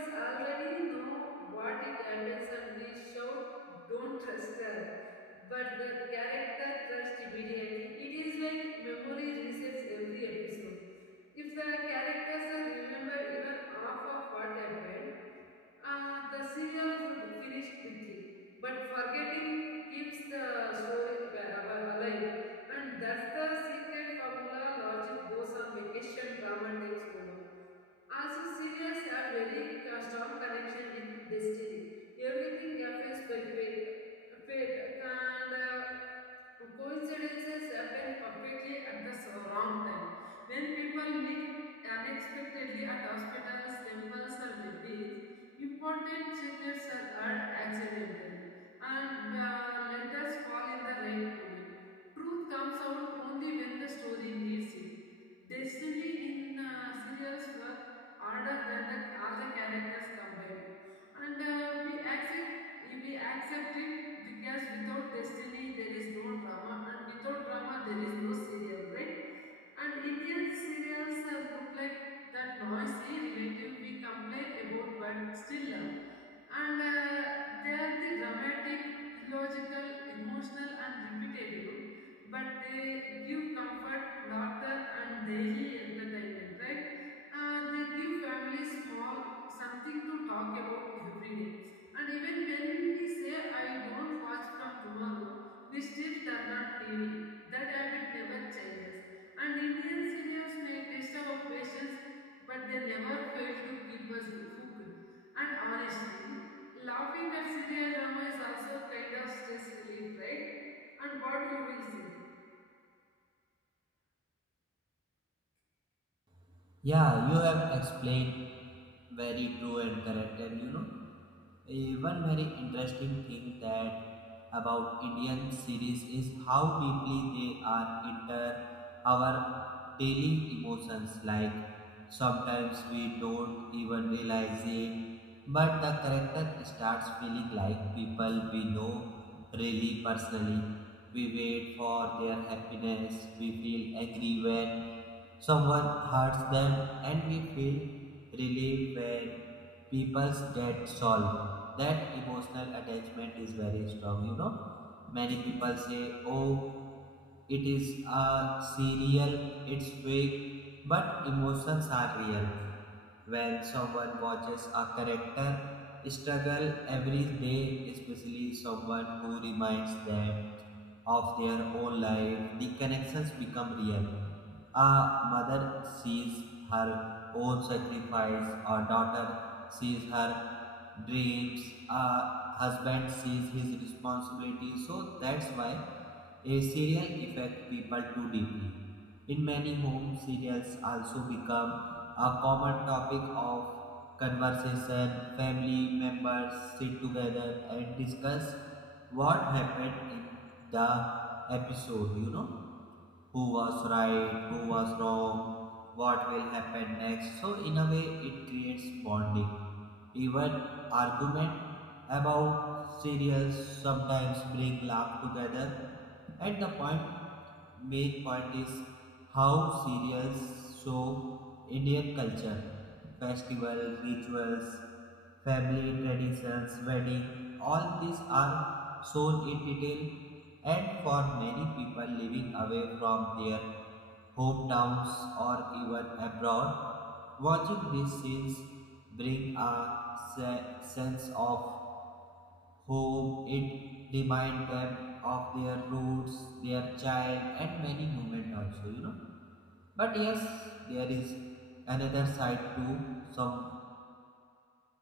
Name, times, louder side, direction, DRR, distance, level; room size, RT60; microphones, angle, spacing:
voice 1, 0.0-10.8 11.3-15.1 15.8-18.3 18.6-22.4 22.7-27.4 28.1-31.8 32.2-33.9 34.3-36.1 36.6-45.1 45.6-48.4 48.8-51.7 52.2-54.9 55.4-57.9 58.2-60.7 60.9-69.2 69.7-72.0 72.3-75.9 76.5-81.8 82.2-91.5 91.9-95.4 95.7-102.0 102.5-104.9 105.3-106.5 106.7-110.6 111.0-112.2, left 1 dB, 75° left, -5 dB, 3.8 m, -39 dB
voice 2, 116.8-118.3 119.1-120.9 121.7-124.0 124.5-128.7 129.0-129.6 130.0-131.5 132.1-134.9 135.5-139.0 139.5-140.7 141.1-144.8 145.4-147.9 148.3-149.4 149.9-151.4 151.7-154.6 155.1-156.7 157.5-160.4 160.8-162.7 163.3-165.6 166.0-170.4 171.1-174.1 174.7-176.3 176.6-177.0 177.3-179.4 179.7-180.5 180.9-185.8 186.4-188.7 189.3-191.8 192.1-193.7 194.2-198.5 199.1-201.2 201.5-202.5 203.3-205.5 205.9-209.6 210.1-211.6 212.1-212.7 213.0-215.8 216.4-217.1 217.7-218.8 219.3-221.3 221.7-222.6 223.2-224.7 225.4-227.3 227.6-228.7 229.0-230.1 230.6-233.7 234.4-236.8 237.4-238.6 239.1-240.0 240.4-241.8 242.9-243.7 244.1-249.2 250.0-251.3 251.9-253.0 253.4-253.7, right 1 dB, 25° right, 0 dB, 1.5 m, -33 dB
17.5 x 12.5 x 5.7 m, 2.5 s
head